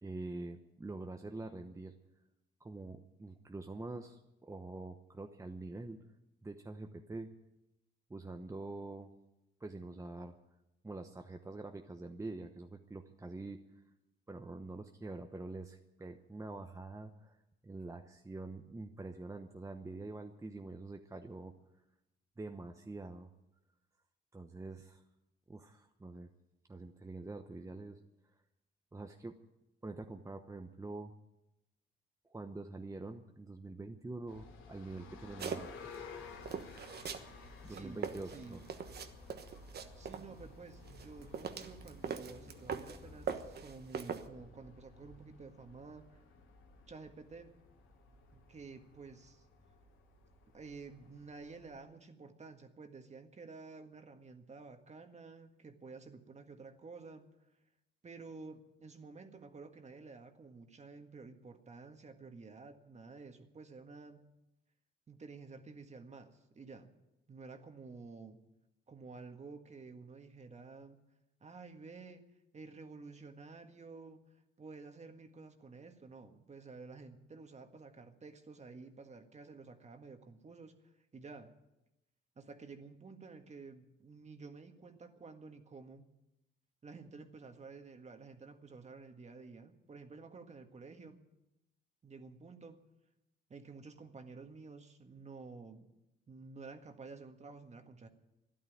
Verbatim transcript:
eh, logró hacerla rendir como incluso más o creo que al nivel de ChatGPT usando, pues sin usar como las tarjetas gráficas de Nvidia, que eso fue lo que casi, bueno, no, no los quiebra, pero les pegó una bajada en la acción impresionante. O sea, Nvidia iba altísimo y eso se cayó demasiado. Entonces, uff, no sé, las inteligencias artificiales, o sea, es que ponete a comparar, por ejemplo, cuando salieron en dos mil veintiuno al nivel que tienen ahora. dos mil veintidós, ¿no? Sí, no, pero pues yo recuerdo cuando se apenas como, mi, como cuando empezó a coger un poquito de fama ChatGPT, que pues eh, nadie le daba mucha importancia, pues decían que era una herramienta bacana, que podía servir para una que otra cosa, pero en su momento me acuerdo que nadie le daba como mucha em- prior- importancia, prioridad, nada de eso, pues era una inteligencia artificial más y ya, no era como, como algo que uno dijera, ay, ve, es revolucionario, puedes hacer mil cosas con esto, no, pues a la gente lo usaba para sacar textos ahí, para saber qué hacer, los sacaba medio confusos y ya, hasta que llegó un punto en el que ni yo me di cuenta cuándo ni cómo la gente lo empezó a usar en el- la la gente lo empezó a usar en el día a día. Por ejemplo, yo me acuerdo que en el colegio llegó un punto en el que muchos compañeros míos no, no eran capaces de hacer un trabajo si no era con ChatGPT.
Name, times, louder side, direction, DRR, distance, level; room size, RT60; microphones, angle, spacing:
voice 1, 0.0-1.9 2.6-6.0 6.4-7.3 8.1-9.1 9.6-10.3 10.8-13.8 14.3-17.4 17.6-21.5 22.4-23.3 24.3-25.0 25.5-26.3 26.7-28.0 28.9-29.4 29.8-31.1 32.3-35.7 37.6-38.6, right 2 dB, 15° right, 5 dB, 0.9 m, -45 dB
sound 1, 34.3-51.8, left 3 dB, 85° left, 2.8 m, -54 dB
sound 2, 35.4-36.0 36.5-37.3 37.6-40.3 40.9-43.0 43.3-44.3, right 6 dB, 55° right, 1.3 m, -41 dB
voice 2, 37.7-38.6 39.9-46.2 46.9-47.5 48.3-49.5 50.5-57.3 58.0-64.2 65.1-66.9 67.3-68.4 68.9-71.0 71.4-72.3 72.5-74.3 74.6-80.8 81.1-81.5 82.4-86.1 86.8-91.3 92.0-92.8 93.5-95.9 96.3-98.1, right 4 dB, 35° right, 7 dB, 1.7 m, -51 dB
13.0 x 11.0 x 9.5 m, 0.92 s
cardioid pair, 90°, 20 cm